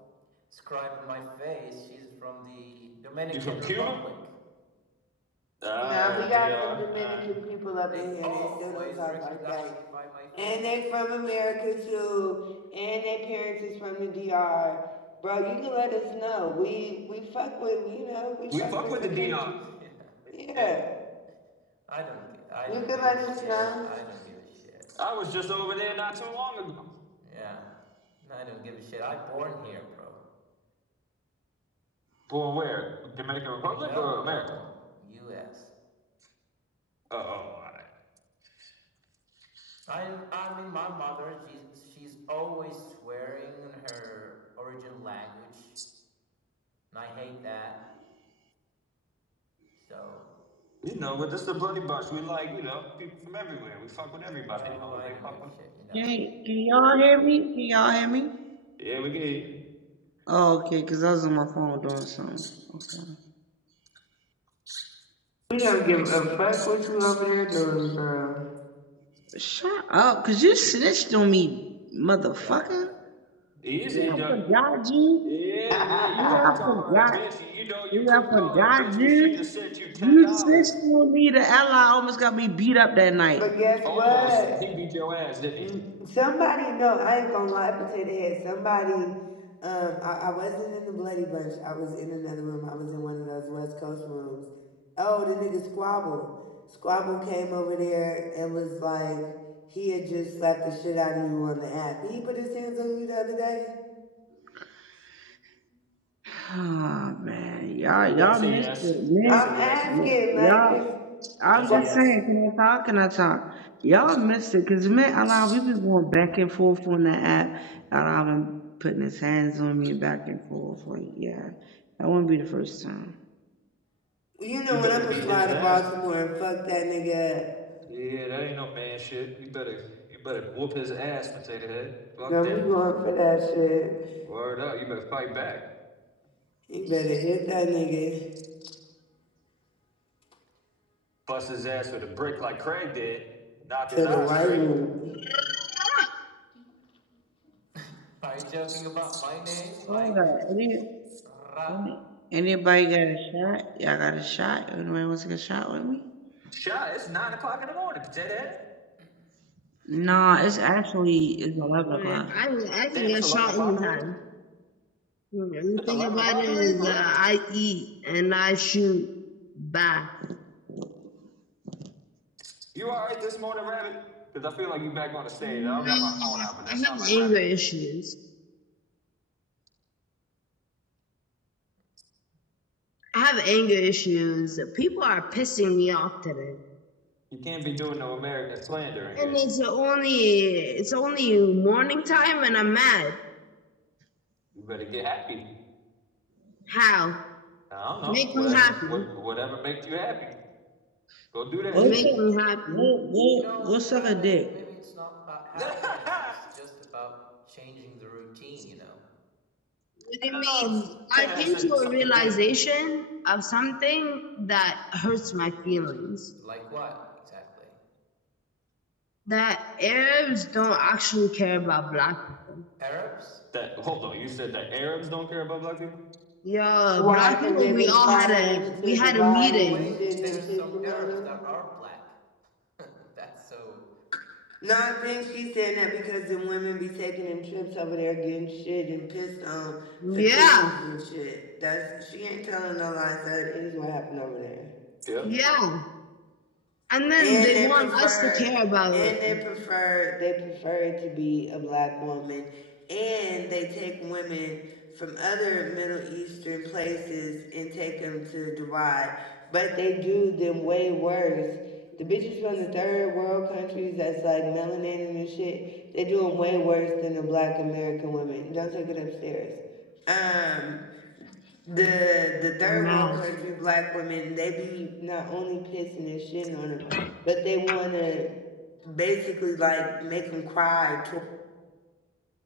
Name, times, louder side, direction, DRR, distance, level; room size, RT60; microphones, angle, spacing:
voice 1, 0.5-4.1 7.9-10.6 19.8-20.1 21.9-24.8 27.2-27.7 28.2-30.2 33.6-34.6 35.0-35.7 39.9-45.7 46.9-47.8 49.9-50.2 54.5-56.1 72.4-72.8 147.7-147.9 148.2-150.3 151.3-151.8 159.0-159.1 159.8-160.0 203.4-206.1 206.6-207.2 207.5-209.0 216.4-217.0 217.3-217.7 222.8-223.4 229.4-232.0 232.8-232.9 233.2-233.8, right 2 dB, 50° right, 6 dB, 5.4 m, -38 dB
voice 2, 3.3-4.0 5.6-7.3 18.5-19.5 20.5-20.7 23.5-23.7 24.9-26.7 32.3-34.4 37.1-37.8 38.6-38.7 39.5-39.8 45.8-45.9 50.8-55.5 58.8-59.5 62.4-62.5 62.8-63.0 64.7-64.9 65.6-65.7 66.0-66.2 66.5-66.7 67.0-67.1 67.5-67.6 73.6-74.3 75.3-80.6 83.8-85.7 108.0-108.9 109.2-109.9 111.5-112.0 114.1-114.2 115.3-115.6 124.7-125.8 127.8-131.9 132.2-132.6 134.3-135.6 136.9-137.1 141.3-143.2 143.6-144.6 148.7-148.8 149.1-149.6 156.5-158.6 162.9-164.0 165.7-167.1 172.4-174.0 174.3-177.4 187.3-189.3 194.6-195.4 197.7-200.3 201.3-202.1 205.5-206.5 210.2-210.8 211.1-212.3 223.5-226.1 245.0-245.3 256.6-256.7, right 1 dB, 20° right, 1 dB, 4.2 m, -33 dB
voice 3, 5.8-9.7 10.3-12.4 12.7-14.8 15.2-19.4 20.3-20.8 22.7-23.8 65.5-68.5 75.7-76.6 83.4-84.6 85.6-89.1 89.6-94.4 95.0-96.3 96.8-99.2 99.7-103.7 109.3-110.9 111.7-111.8 124.4-127.5 132.2-134.2 136.7-138.3 144.0-145.1 227.0-231.3 234.6-239.7 240.1-244.7 247.2-248.4 248.7-252.6 252.9-254.6 255.0-261.5 262.0-269.5 270.1-271.3 271.7-276.8 277.2-278.3 278.8-281.2, left 2 dB, 30° left, 1 dB, 4.6 m, -27 dB
voice 4, 55.9-58.3 60.3-62.4 62.9-63.1 69.3-71.6 71.9-72.9 73.9-75.3 76.2-77.2 77.9-79.4 80.0-83.4 106.3-109.4 109.9-110.9 111.4-113.4 113.8-118.5 118.8-121.5 122.0-123.1 149.9-150.8 151.7-151.9 152.3-156.0 159.9-162.3 170.7-170.9 201.7-202.2 202.7-204.5, right 4 dB, 90° right, 10 dB, 1.1 m, -22 dB
voice 5, 145.2-146.1 161.9-164.1 165.3-169.1 169.6-170.1 175.5-178.1 183.1-186.6 189.2-193.2 196.7-197.2 198.1-199.0 201.7-202.9 210.1-210.8 211.1-216.3 219.3-222.1 222.5-222.6 226.4-229.9 240.0-240.7 245.2-245.8 246.9-249.4 272.7-273.2 276.8-277.1 277.7-277.8, left 4 dB, 45° left, 9 dB, 1.2 m, -24 dB
29.0 x 28.5 x 3.9 m, 1.3 s
head